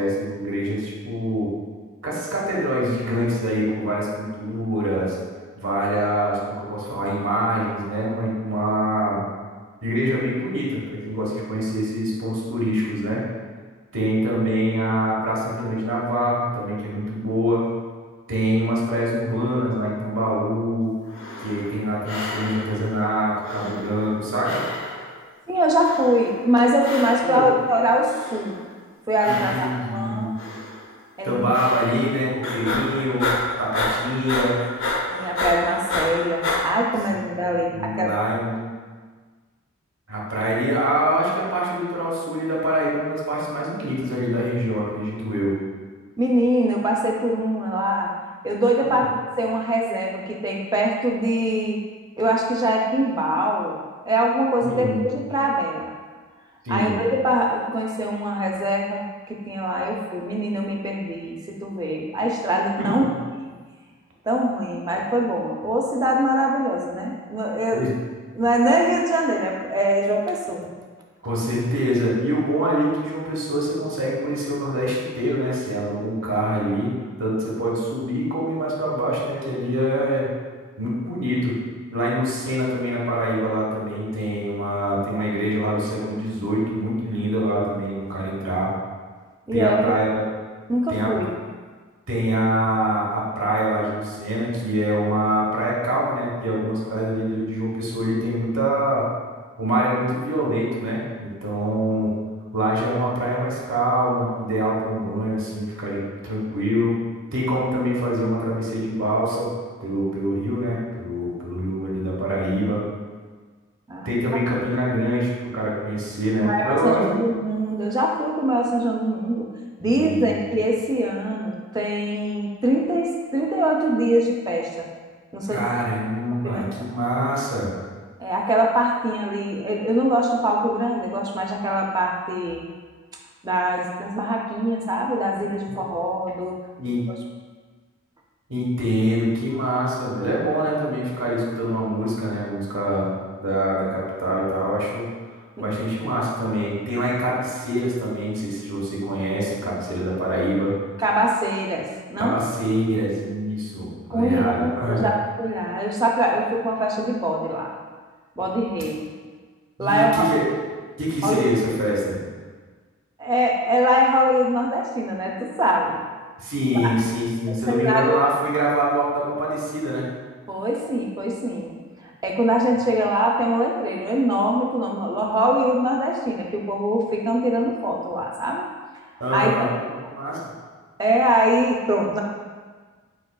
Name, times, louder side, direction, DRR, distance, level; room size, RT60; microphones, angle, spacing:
voice 1, 0.0-1.5 2.0-5.1 5.6-9.2 9.8-13.3 13.9-17.6 18.3-20.9 21.4-24.7 27.2-27.5 29.3-30.3 31.2-33.3 33.6-34.6 37.1-37.2 37.7-38.6 40.1-45.6 48.8-49.1 54.6-55.0 56.6-57.0 62.8-63.1 67.7-67.9 71.2-80.3 80.8-81.5 81.9-88.7 89.5-90.2 90.9-91.1 92.1-99.0 99.6-102.1 102.5-106.9 107.3-109.5 109.8-112.8 114.0-117.2 119.8-120.3 125.5-127.7 135.7-135.8 136.8-137.0 138.5-143.1 143.4-145.1 145.6-150.7 152.2-155.1 159.8-160.4 161.0-162.2 166.4-170.0 179.2-180.4, equal, 80° right, -4 dB, 1.2 m, -24 dB
sound 1, 21.1-21.8 22.1-22.9 23.4-24.2 24.4-25.2 25.8-26.4 26.8-27.5 28.0-28.7 29.2-30.0 30.4-30.9 31.5-32.1 32.4-36.6, left 2 dB, 70° left, 0.7 m, -29 dB
voice 2, 25.5-28.5 29.1-29.5 29.9-30.3 31.2-31.5 35.1-38.1 46.2-48.1 48.4-49.0 49.4-51.8 52.2-53.8 54.1-55.9 56.7-63.0 64.3-67.9 68.3-70.7 89.5-90.0 90.7-91.3 113.9-114.1 116.4-119.5 119.8-124.9 125.3-125.6 126.4-126.7 128.2-132.6 133.4-136.6 145.6-145.7 151.0-152.4 154.1-157.7 158.4-159.0 159.8-160.3 161.2-161.4 163.2-166.0 166.7-166.9 167.7-168.2 170.5-171.7 172.0-178.6 179.3-179.7 181.0-182.2, equal, 20° right, 1 dB, 0.5 m, -22 dB
4.8 x 4.6 x 2.3 m, 1.4 s
head